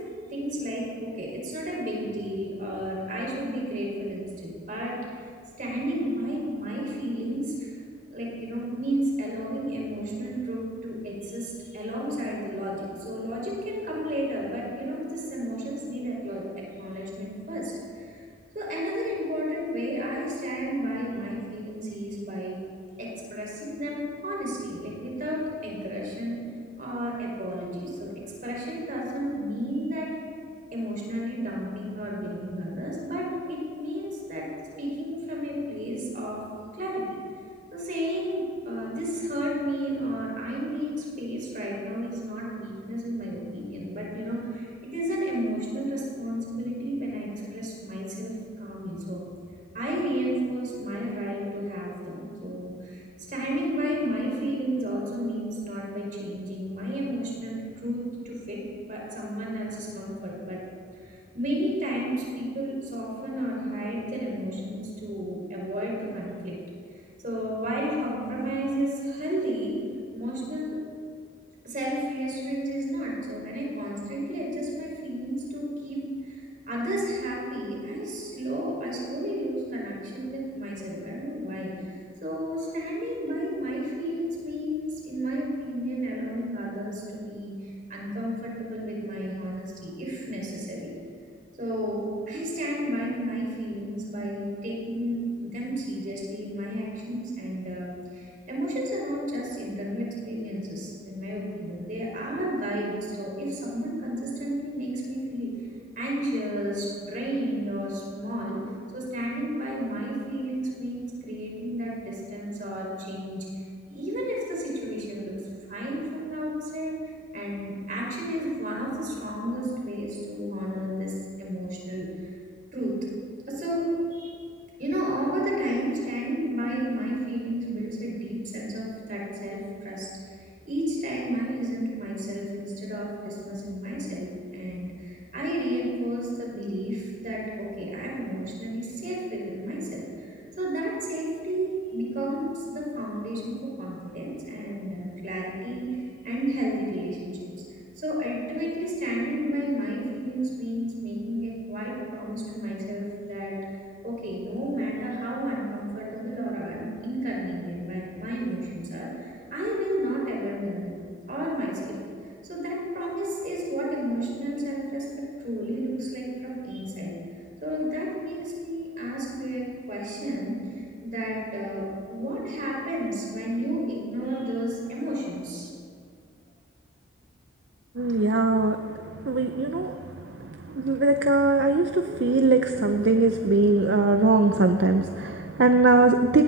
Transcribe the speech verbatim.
things like, okay, it's not a big deal, or I should be grateful instead. But standing by my feelings, like, you know, means allowing emotional truth to exist alongside the logic. So logic can come later, but you know, these emotions need acknow- acknowledgement first. So another important way I stand by my feelings is by expressing them honestly, like without aggression or apology. So expression doesn't mean that emotionally dumping or blaming others, but it means that speaking from a place of clarity. So saying uh, this hurt me or I need space right now is not weakness in my opinion, but you know, it is an emotional responsibility when I express myself calmly. So I reinforce my right to have them. So standing by my feelings also means not by changing my emotional truth to fit but someone else's comfort. But many times people soften or hide their emotions to avoid the conflict. So while compromise is healthy, emotional self-reassurance is not. So when I constantly adjust my feelings to keep others happy, I slow I slowly lose connection with myself. I don't know why. So standing by my feelings means, in my opinion, allowing others to be uncomfortable with my honesty if necessary. So I stand by my feelings by taking them seriously in my actions, and uh, emotions are not just internal experiences, in my opinion. They are guides. So if someone consistently makes me feel anxious, drained, or small, so standing by my feelings means creating that distance or change, even if the situation looks fine from the outside. And action is one of the strongest ways to honor this emotional truth. So, you know, over the time, standing by my feelings builds a deep sense of that self trust. Each time I listen to myself instead of dismissing myself, and I reinforce the belief that okay, I am emotionally safe within myself. So that safety becomes the foundation for confidence and uh, clarity and healthy relationships. So ultimately, standing by my feelings means making a quiet promise to myself that okay, no matter how uncomfortable or un- inconvenient my, my emotions are, I will not abandon them or myself. So that promise is what emotional self-respect truly looks like from inside. So that makes me ask you a question that uh, what happens when you ignore those emotions? Yeah, we, you know, like uh, I used to feel like something is being uh, wrong sometimes, and uh,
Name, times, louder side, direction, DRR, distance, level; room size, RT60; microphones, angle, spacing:
voice 1, 0.3-4.9 5.6-7.8 8.1-16.4 16.8-18.2 18.6-22.6 23.0-26.4 26.8-30.1 30.7-34.5 34.8-36.4 36.7-37.2 37.7-49.2 49.7-58.6 58.8-60.6 61.0-66.5 66.9-69.8 70.1-70.8 71.6-90.9 91.6-105.5 106.0-108.6 108.9-113.5 113.9-115.3 115.7-117.0 117.3-121.1 121.4-122.3 122.7-123.0 123.5-124.4 124.8-147.4 148.0-162.0 162.5-167.1 167.6-175.7, equal, 40° right, -3 dB, 5.1 m, -32 dB
voice 2, 178.0-178.8 179.3-180.0 180.8-186.4, right 3 dB, 65° right, 7 dB, 0.6 m, -21 dB
20.0 x 17.0 x 4.0 m, 2.1 s
head